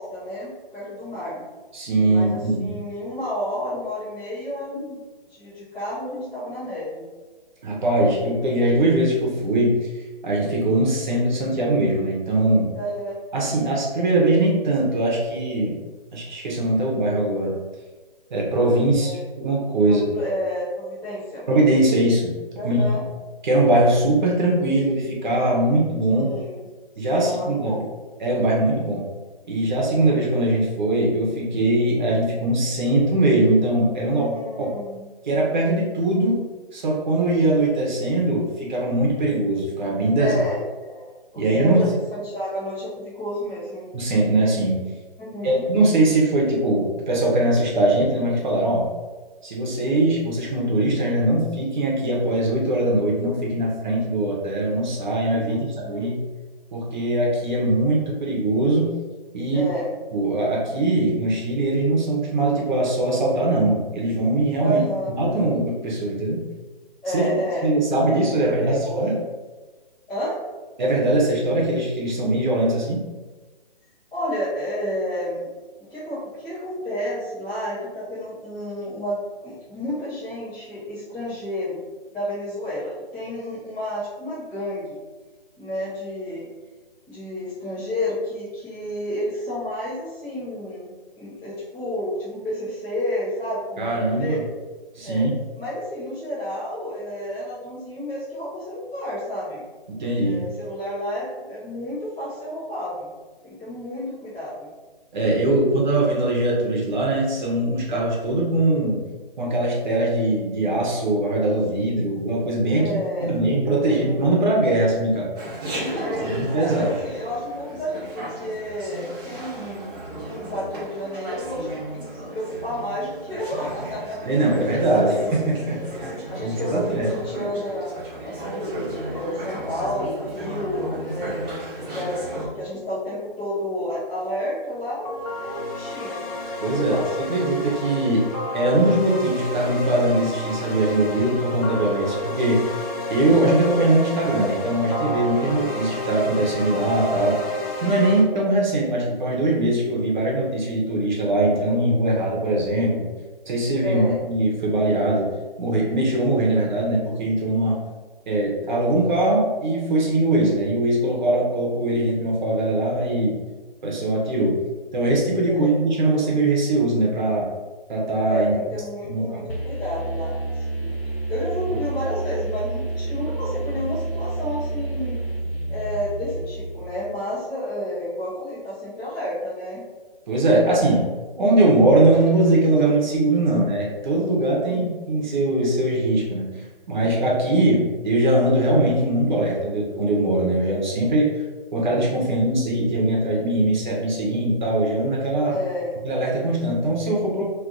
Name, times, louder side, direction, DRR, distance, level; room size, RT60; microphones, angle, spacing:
voice 1, 0.0-1.4 2.0-5.0 5.3-7.1 12.7-13.2 18.9-19.3 19.8-21.4 22.6-23.0 26.1-26.7 27.1-27.9 34.0-35.1 40.2-41.1 41.3-43.9 45.2-45.6 55.5-56.1 59.5-60.0 64.6-65.1 67.0-67.7 68.4-69.2 70.1-70.4 74.1-75.5 75.8-81.8 82.1-85.0 85.6-86.5 87.1-94.5 95.0-95.2 95.5-99.6 100.1-103.1 103.4-104.7 112.7-113.4 113.8-114.2 115.7-124.7 125.8-126.0 126.3-127.9 128.2-131.4 131.8-136.2 136.7-137.1 153.8-154.2 165.5-165.8 168.3-170.9 171.3-175.2 175.7-179.8 180.6-181.0 184.6-184.9 192.1-192.4 195.5-196.0, equal, 5° left, -16 dB, 0.5 m, -31 dB
voice 2, 1.7-2.7 7.6-9.9 10.2-12.7 13.3-15.8 16.1-17.6 18.3-20.0 21.5-22.3 22.6-22.9 23.4-26.3 27.0-27.8 28.2-29.1 29.5-34.2 34.6-34.7 35.3-40.4 41.4-41.8 43.9-44.8 45.4-48.9 49.4-56.2 56.7-59.0 59.3-59.7 60.1-64.8 65.1-66.5 67.1-67.3 67.6-69.2 70.8-73.0 93.8-94.5 95.0-95.3 99.9-100.4 105.1-109.0 109.4-112.9 113.2-115.3 116.2-116.9 124.2-125.9 126.4-127.1 136.6-142.8 143.1-147.4 147.8-153.1 153.5-155.3 155.6-157.8 158.3-163.4 163.8-164.6 164.9-167.5 167.9-168.5 169.0-169.4 180.3-181.0 181.4-186.5 186.9-191.3 191.7-195.6 196.0-197.4, right 1 dB, 50° right, -2 dB, 0.8 m, -21 dB
Chatter, 115.3-132.5, right 1 dB, 20° right, 0.9 m, -33 dB
sound 1, 135.1-148.2, left 1 dB, 40° left, 0.7 m, -31 dB
sound 2, 169.5-177.2, right 2 dB, 80° left, 1.3 m, -29 dB
2.5 x 2.5 x 3.6 m, 1.3 s
hypercardioid pair, 150°, 29 cm